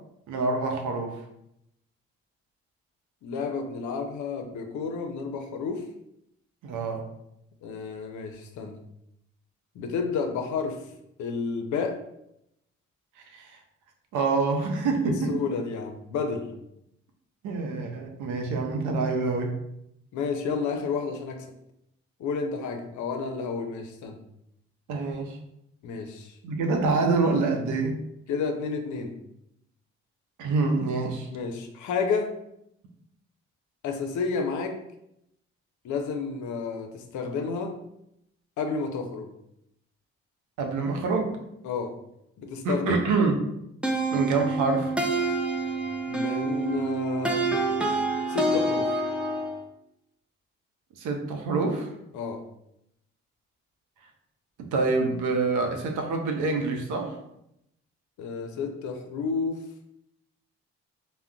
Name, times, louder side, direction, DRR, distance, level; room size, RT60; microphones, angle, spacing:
voice 1, 0.3-1.2 6.6-7.0 13.4-13.6 14.1-15.3 17.4-19.5 24.9-25.4 26.4-28.0 30.4-31.3 40.6-41.4 42.6-43.4 44.1-44.9 51.0-51.9 54.6-57.2, right 3 dB, 70° right, 3 dB, 0.6 m, -26 dB
voice 2, 3.2-5.9 7.6-8.8 9.8-10.8 11.2-12.0 15.3-16.5 20.1-21.5 22.2-24.2 25.8-26.3 28.3-29.1 31.3-32.3 33.8-34.8 35.8-37.8 38.6-39.3 41.6-41.9 42.4-43.0 46.1-47.5 48.3-48.9 52.1-52.4 58.2-59.6, left 5 dB, 70° left, 5 dB, 0.5 m, -31 dB
sound 1, 43.8-49.6, right 2 dB, 5° right, 0.4 m, -27 dB
3.6 x 2.1 x 2.3 m, 0.80 s
supercardioid pair, 55°, 31 cm